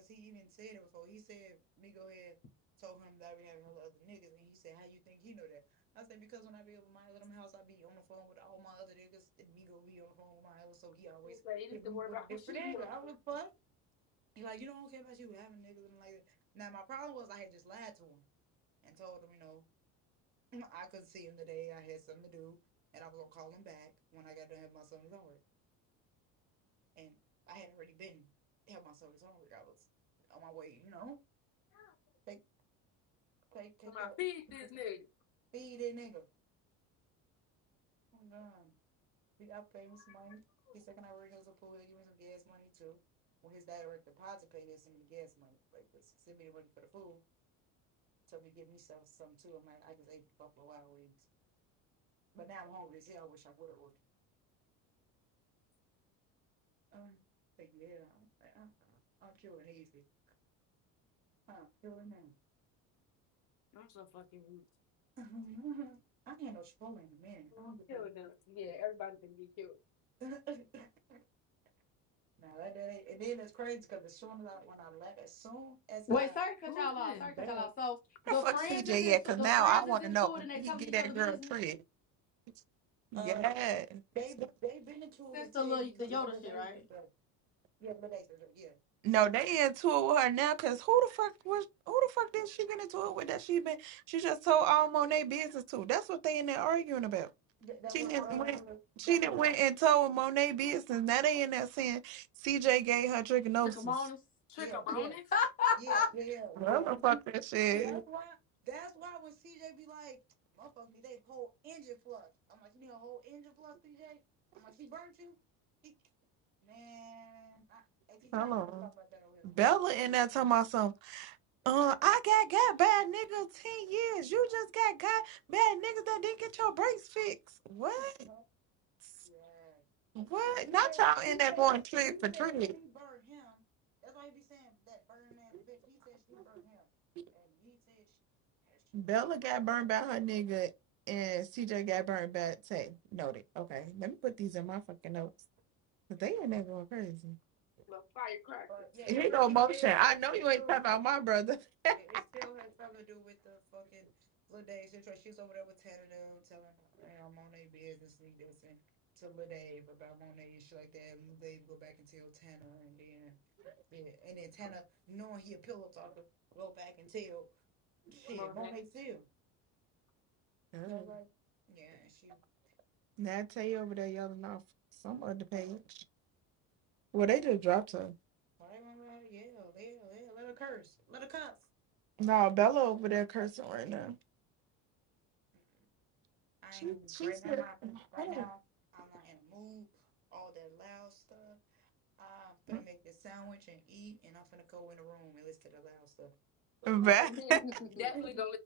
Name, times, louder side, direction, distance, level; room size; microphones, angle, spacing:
voice 1, 0.0-2.4 2.8-5.6 5.9-11.4 11.7-13.5 14.4-18.2 18.8-19.6 20.5-22.6 22.9-25.4 27.0-27.2 27.5-28.3 28.7-29.7 30.3-31.2 32.3-32.4 33.5-34.2 35.5-36.3 38.1-38.7 39.4-40.4 40.7-43.0 43.4-47.2 48.3-51.1 52.3-53.9 56.9-57.2 57.6-60.0 61.5-62.3 65.2-68.1 70.2-71.2 72.4-76.4 77.4-77.7 83.1-83.5 84.1-87.1 87.8-88.8 89.1-89.3 97.6-98.8 99.0-99.4 104.6-105.2 105.8-107.2 107.8-110.2 110.5-114.2 114.5-115.4 115.8-115.9 116.6-119.5 121.6-121.7 128.0-128.4 129.2-129.8 130.6-131.8 132.0-133.6 134.0-136.9 137.3-138.2 138.7-138.8 146.2-146.4 148.7-150.8 151.9-154.1 154.5-158.8 159.2-163.3 163.9-166.3 166.6-167.5 168.1-169.3 170.9-171.3 171.7-172.4 178.6-181.6 185.5-185.6 186.6-187.8 188.1-188.6 188.9-189.9 190.3-191.9 192.2-196.3 197.5-197.6 198.1-198.4, right 7 dB, 25° right, 0.5 m, -49 dB
voice 2, 11.2-12.9 31.7-31.9 33.9-35.1 40.7-40.8 63.7-64.6 67.5-69.8 76.7-77.3 104.5-105.2 107.7-107.8 147.9-148.7 168.3-168.7 197.0-197.6 198.0-198.6, left 10 dB, 75° left, 0.6 m, -43 dB
voice 3, 76.1-78.0 78.3-81.5 85.3-86.8 103.7-104.2 105.3-106.1 197.3-198.1, left 5 dB, 25° left, 0.5 m, -35 dB
voice 4, 78.4-81.8 83.1-84.0 89.0-97.3 97.9-98.6 99.0-103.7 106.6-107.2 107.5-108.0 118.3-118.9 119.4-121.4 121.7-127.4 127.7-128.1 130.2-132.7 135.5-135.6 136.3-136.4 138.9-140.7 141.1-145.3 146.1-147.4 149.1-151.6 151.8-152.0 170.7-171.1 173.2-174.6 175.0-176.0 177.1-178.1 182.2-184.2 186.8-188.4 192.7-192.8 196.8-197.6, right 12 dB, 90° right, 0.5 m, -31 dB
2.4 x 2.1 x 3.0 m
cardioid pair, 175°, 35 cm